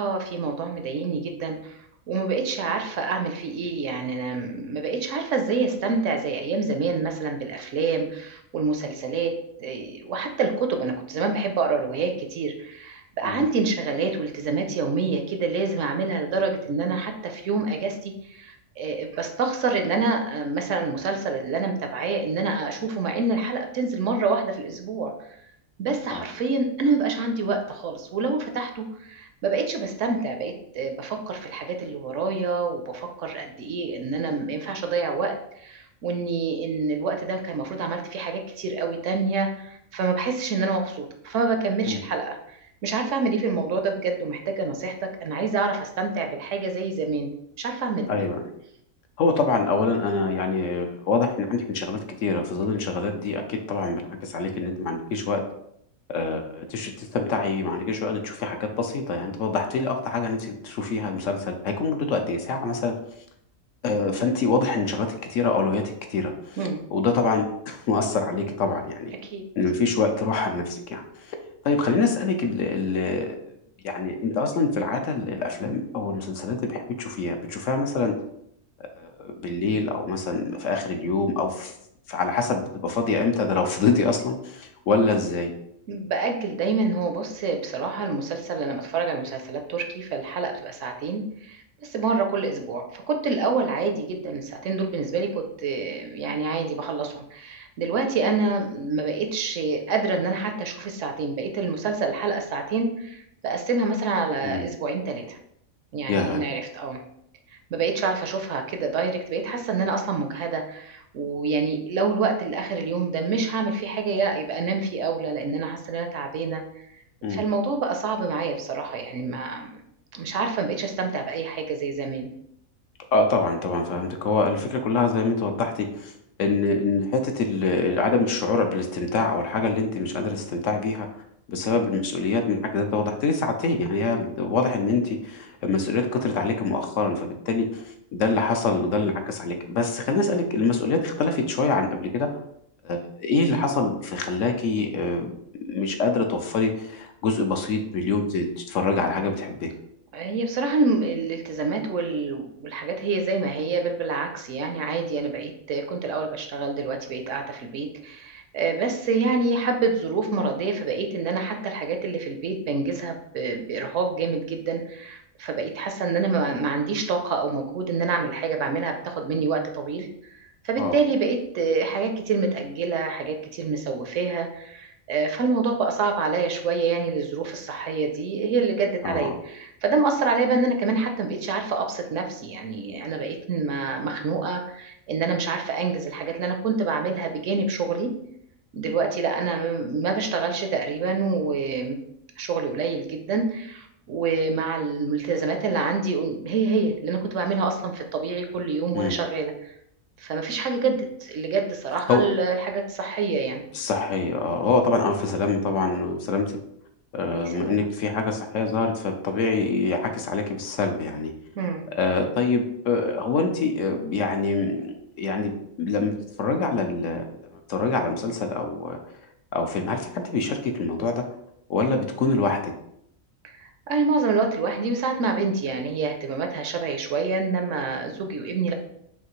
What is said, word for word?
آه، في موضوع مضايقني جدًا، وما بقيتش عارفة أعمل فيه إيه، يعني أنا ما بقيتش عارفة إزاي أستمتع زي أيام زمان مثلًا بالأفلام والمسلسلات آآ، وحتى الكتب، أنا كنت زمان باحب أقرا روايات كتير، بقى إمم. عندي انشغالات والتزامات يومية كده لازم أعملها لدرجة إن أنا حتى في يوم أجازتي آآ، باستخسر إن أنا آآ، مثلًا المسلسل اللي أنا متابعاه إن أنا أشوفه مع إن الحلقة بتنزل مرة واحدة في الأسبوع. بس آه. حرفيًا أنا ما بقاش عندي وقت خالص، ولو فتحته ما بقيتش باستمتع، بقيت بافكّر في الحاجات اللي ورايا، وبافكّر قد إيه إن أنا ما ينفعش أضيّع وقت، وإني إن الوقت ده كان المفروض عملت فيه حاجات كتير أوي تانية، فما باحسّش إن أنا مبسوطة، فما باكمّلش إمم. الحلقة. مش عارفة أعمل إيه في الموضوع ده بجد ومحتاجة نصيحتك، أنا عايزة أعرف أستمتع بالحاجة زي زمان، مش عارفة أعمل إيه. أيوه. هو طبعًا أولًا أنا يعني واضح إن عندِك انشغالات كتيرة، في ظل الانشغالات دي أكيد طبعًا بينعكس عليكِ إن أنتِ ما عندكيش وقت آآ تش تستمتعي، ما عندكيش وقت تشوفي حاجات بسيطة، يعني أنتِ وضّحتِ لي أكتر حاجة نفسِك تشوفيها مسلسل، هيكون مدته قد إيه، ساعة مثلًا؟ آآ فأنتِ واضح إن انشغالاتِك كتيرة وأولوياتِك كتيرة، إمم. وده طبعًا مأثّر عليكِ طبعًا يعني، أكيد. إن ما فيش وقت راحة لنفسِك يعني. طيب خلّيني أسألِك ال ال يعني أنتِ أصلًا في العادة ال الأفلام أو المسلسلات اللي بتحبي تشوفيها، بتشوفيها مثلًا بالليل أو مثلًا في آخر اليوم أو ف على حسب بتبقى فاضية إمتى، ده لو فضيتِ أصلًا والّا إزاي؟ بأجّل دايمًا هو بُص بصراحة المسلسل أنا باتفرّج على مسلسلات تركي، فالحلقة بتبقى ساعتين، بس مرّة كل أسبوع، فكنت الأول عادي جدًا الساعتين دول بالنسبة لي كنت يعني عادي باخلّصهم. دلوقتي أنا ما بقيتش قادرة إن أنا حتى أشوف الساعتين، بقيت المسلسل الحلقة الساعتين باقسّمها مثلًا على إمم. أسبوعين تلاتة يعني إن ياه! عرفت آه. ما بقيتش أعرف أشوفها كده direct بقيت حاسة إن أنا أصلًا مُجهدة، ويعني لو الوقت اللي آخر اليوم ده مش هاعمل فيه حاجة لأ، يبقى أنام فيه أولى، لإن أنا حاسة إن أنا تعبانة، إمم. فالموضوع بقى صعب معايا بصراحة يعني ما مش عارفة ما بقيتش أستمتع بأي حاجة زي زمان. آه طبعًا، طبعًا فهمتِك. هو الفكرة كلّها زي ما أنتِ وضّحتِ إن إن حتّة ال عدم الشعور بالاستمتاع أو الحاجة اللي أنتِ مش قادرة تستمتعي بيها بسبب المسؤوليات من حاجة أنتِ وضّحتِ لي ساعتين، يعني هي واضح إن أنتِ المسؤوليات كترت عليكِ مؤخرًا، فبالتالي ده اللي حصل وده اللي انعكس عليكِ. بس خلّيني أسألِك المسؤوليات اختلفت شوية عن قبل كده؟ آآ إيه اللي حصل فخلّاكِ آآ مش قادرة توفّري جزء بسيط من اليوم ت تتفرّجي على حاجة بتحبيها؟ هي بصراحة الم الالتزامات وال والحاجات هي زي ما هي، بل بالعكس يعني عادي أنا بقيت كنت الأول باشتغل، دلوقتي بقيت قاعدة في البيت. آآ بس يعني حبّة ظروف مرضية، فبقيت إن أنا حتى الحاجات اللي في البيت بانجزها ب بإرهاق جامد جدًا، فبقيت حاسة إن أنا ما ما عنديش طاقة أو مجهود إن أنا أعمل حاجة باعملها بتاخد منّي وقت طويل، آه. فبالتالي بقيت آه، حاجات كتير متأجلة، حاجات كتير مسوّفاها، آآ فالموضوع بقى صعب عليّا شوية يعني للظروف الصحية دي هي اللي جدِّت عليّا، آه. فده مأثّر عليّا بقى إن أنا كمان حتى ما بقيتش عارفة أبسط نَفْسي، يعني أنا بقيت م مخنوقة إن أنا مش عارفة أنجز الحاجات اللي أنا كنت باعملها بجانب شغلي، دلوقتي لأ أنا م ما باشتغلش تقريبًا وشغلي قليل جدًا، ومع الالتزامات اللي عندي م هي، هي اللي أنا كنت باعملها أصلًا في الطبيعي كل يوم وأنا إمم. شغّالة، فما فيش حاجة جدِّت، اللي جَد الصراحة هو ال الحاجات الصحية يعني. الصحية آه، هو طبعًا ألف سلامة طبعًا وسلامتِك، الله آآ بما يسلمك. إنِّك في حاجة صحية ظهرت فالطبيعي ينعكس عليكِ بالسلب يعني. إمم. آآ طيب آآ هو أنتِ آآ يعني يعني لمّا بتتفرّجي على ال لمّا بتتفرّجي على مسلسل أو أو فيلم، هل في حد بيشاركِك الموضوع ده والّا بتكوني لوحدِك؟ أنا معظم الوقت لوحدي وساعات مع بنتي، يعني هي اهتماماتها شبهي شوية، إنما زوجي وابني لأ.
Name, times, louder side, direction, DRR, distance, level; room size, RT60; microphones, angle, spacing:
voice 1, 0.0-9.3 9.6-25.1 25.8-47.3 47.6-48.3 66.6-66.8 69.2-69.4 85.9-105.4 105.9-107.0 107.7-116.9 117.3-119.7 120.1-122.3 150.1-188.1 188.7-192.0 192.4-199.7 200.2-203.6 207.3-207.7 211.6-211.8 223.4-228.7, right 4 dB, 70° right, 5 dB, 0.9 m, -27 dB
voice 2, 48.1-48.5 49.2-55.4 56.1-62.9 63.8-65.8 66.1-66.6 66.9-69.1 69.6-71.4 71.6-73.4 73.8-78.1 79.0-81.7 82.1-85.5 104.4-104.7 106.1-106.4 117.2-117.4 123.1-126.1 126.4-131.1 131.5-142.3 142.8-145.4 145.6-149.7 170.8-171.0 179.0-179.3 198.9-199.2 202.1-202.2 203.7-206.6 207.1-211.3 211.9-215.5 215.8-217.3 217.5-219.0 219.5-221.2 221.7-222.7, left 3 dB, 70° left, 5 dB, 0.9 m, -25 dB
5.7 x 2.7 x 3.0 m, 0.73 s
omnidirectional pair, 1.4 m